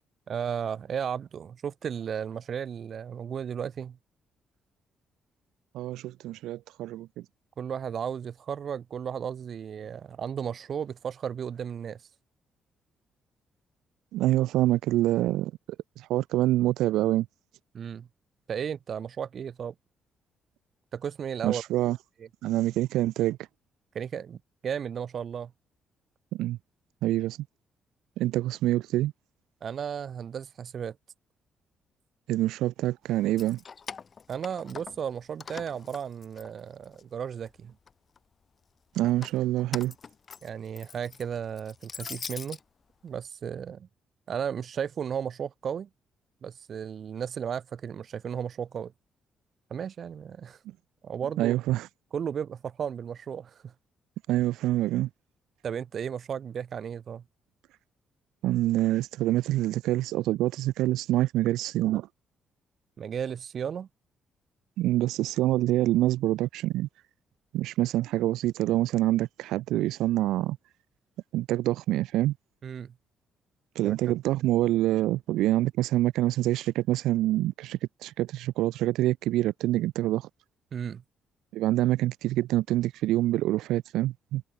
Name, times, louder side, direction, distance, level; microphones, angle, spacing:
voice 1, 0.3-4.0 7.6-12.0 17.7-18.1 18.5-19.7 20.9-21.6 22.2-22.3 23.9-25.5 29.6-31.0 34.3-37.7 40.4-42.6 43.0-43.9 44.3-45.9 46.4-48.9 49.7-50.6 51.0-51.5 52.1-53.7 55.6-57.2 63.0-63.9 72.6-72.9 73.8-73.9 80.7-81.0, right 8 dB, 55° right, 0.9 m, -34 dB
voice 2, 5.7-7.1 14.1-15.5 16.0-17.3 21.4-22.0 22.4-23.4 26.3-26.6 27.0-27.4 28.2-29.1 32.3-33.6 38.9-39.9 51.4-51.9 54.3-55.1 58.4-62.1 64.8-66.9 67.5-70.6 71.3-72.3 73.8-80.3 81.5-84.4, right 15 dB, 90° right, 0.4 m, -26 dB
Keys jangling, 33.2-35.1 35.4-37.0 37.4-38.2 39.0-42.6, left 5 dB, 40° left, 2.0 m, -43 dB
cardioid pair, 90°, 0 cm